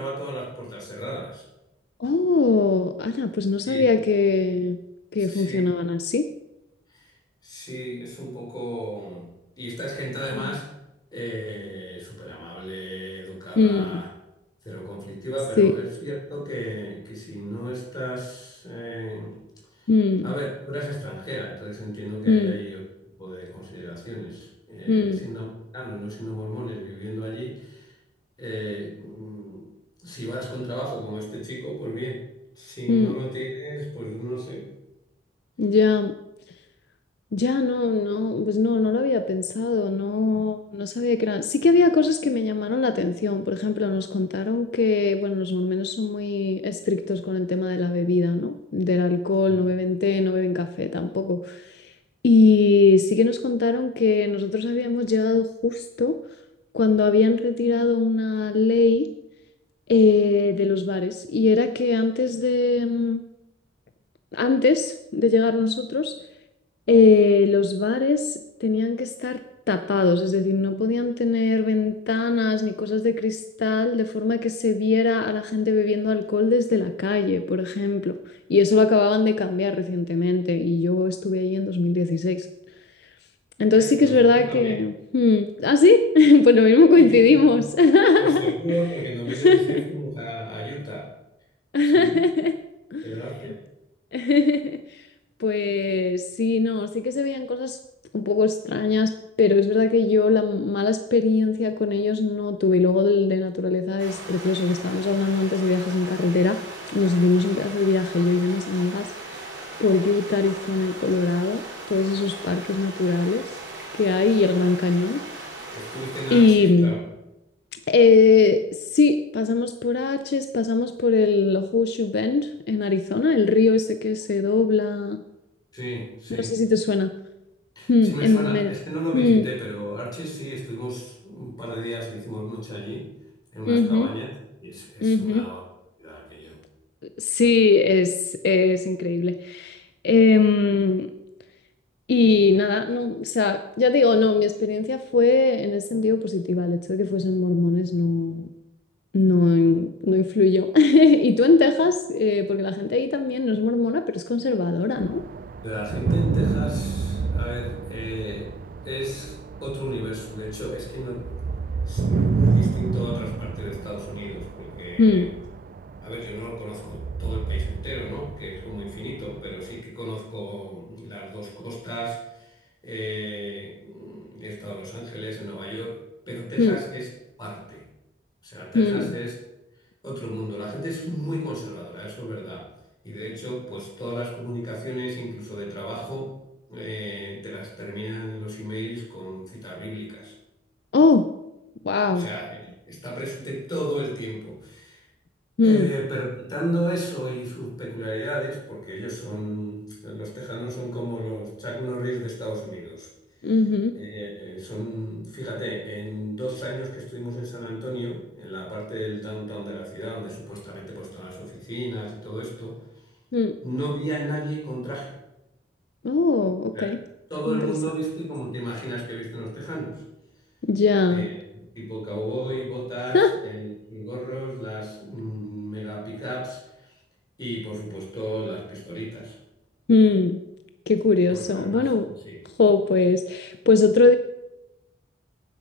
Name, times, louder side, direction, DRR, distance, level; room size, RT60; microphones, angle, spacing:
voice 1, 0.0-1.4 3.7-4.1 5.2-5.7 6.9-7.1 7.4-10.7 11.1-14.1 14.6-19.4 19.7-19.9 20.2-22.8 23.2-25.5 25.7-27.9 28.4-29.7 30.0-32.2 32.6-34.7 49.5-49.7 83.7-84.7 87.0-87.7 88.2-91.1 91.8-92.2 93.0-93.6 115.7-117.0 125.7-126.6 127.8-133.1 133.5-134.3 134.6-135.6 136.0-136.6 155.6-158.5 158.8-161.3 161.8-165.3 166.0-176.0 176.3-177.1 177.4-177.8 178.4-179.3 180.0-182.7 183.0-186.3 186.7-190.3 192.1-195.1 195.6-203.1 203.9-213.0 213.6-215.1 216.7-216.9 217.3-220.0 221.1-221.4 221.8-227.0 227.4-229.4 231.3-232.5, equal, 20° left, -2 dB, 3.6 m, -33 dB
voice 2, 2.0-4.8 5.1-6.3 10.3-10.6 13.6-14.0 15.6-15.7 19.9-20.3 22.3-22.6 24.9-25.3 32.9-33.2 35.6-36.1 37.3-51.9 52.2-56.1 56.7-59.1 59.9-63.3 64.3-66.1 66.9-69.4 69.7-78.2 78.5-82.5 83.6-88.5 89.3-89.8 91.7-92.5 92.9-93.2 94.1-95.1 95.4-97.8 98.1-99.1 99.4-106.6 106.9-109.1 109.8-111.6 111.9-113.6 113.9-115.2 116.3-116.9 117.9-125.2 126.4-127.1 127.9-128.7 129.1-129.5 133.7-134.1 135.0-135.4 137.2-141.1 142.1-148.5 149.1-155.2 165.0-165.3 176.6-176.8 178.7-179.1 190.9-191.3 191.8-192.3 195.6-195.9 203.4-203.9 213.3-213.6 216.0-217.0 217.5-217.7 220.6-221.3 223.1-223.3 229.9-230.4 230.9-232.1 232.6-234.2, left 4 dB, 60° left, 10 dB, 0.4 m, -20 dB
sound 1, 104.0-116.5, right 2 dB, 75° right, 3.4 m, -38 dB
sound 2, 155.0-169.8, right 4 dB, 50° right, 0.3 m, -28 dB
9.4 x 7.8 x 6.1 m, 0.92 s
head